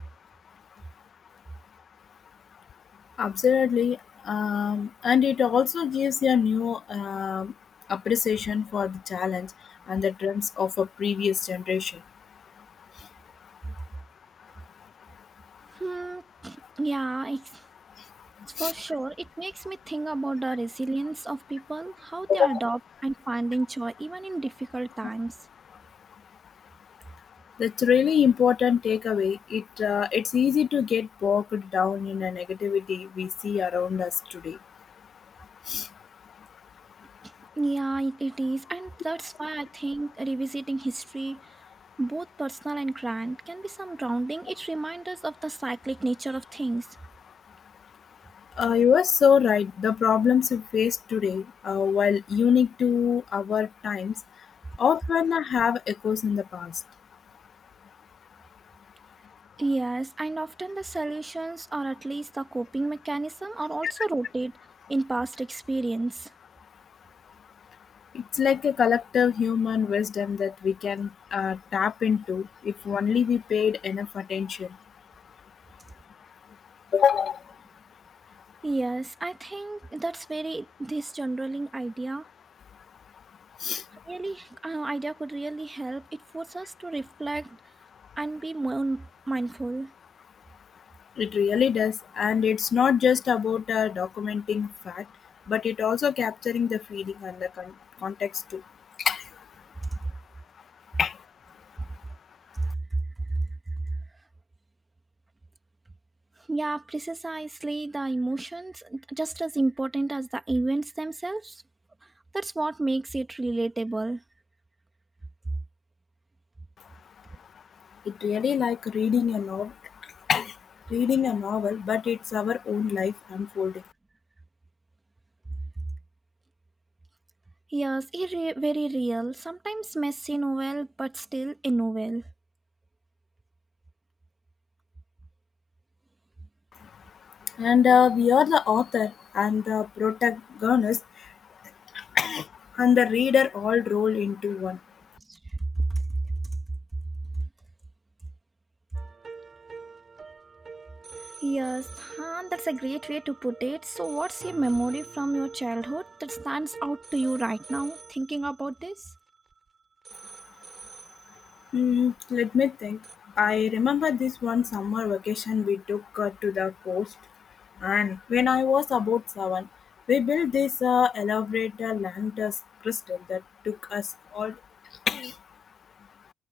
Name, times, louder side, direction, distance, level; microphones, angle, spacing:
voice 1, 3.2-4.0 4.2-7.5 7.9-9.5 9.9-11.9 18.6-18.7 22.3-22.6 27.6-34.1 34.4-34.6 35.7-35.9 48.6-54.1 54.8-56.7 63.8-64.0 68.1-74.7 76.9-77.4 83.6-83.8 91.2-95.0 95.5-97.7 98.0-98.6 99.0-99.2 101.0-101.1 118.2-119.7 120.3-120.5 120.9-123.7 137.6-141.0 141.9-142.4 142.8-144.8 161.7-163.0 163.4-167.1 167.8-169.6 170.1-172.5 172.8-173.4 173.7-174.0 174.3-174.5 175.1-175.3, left 7 dB, 55° left, 0.9 m, -25 dB
voice 2, 15.7-17.6 18.5-25.3 37.2-41.5 42.0-46.9 59.6-64.5 64.9-66.3 78.6-82.2 84.1-87.6 88.2-89.9 101.8-101.9 102.6-102.7 106.5-111.6 112.3-114.2 127.7-132.2 145.3-145.4 145.9-146.0 151.4-159.0, right 2 dB, 20° right, 2.1 m, -31 dB
sound 1, 148.9-159.6 160.0-162.7 163.0-163.2, right 5 dB, 40° right, 5.4 m, -45 dB
cardioid pair, 90°, 0 cm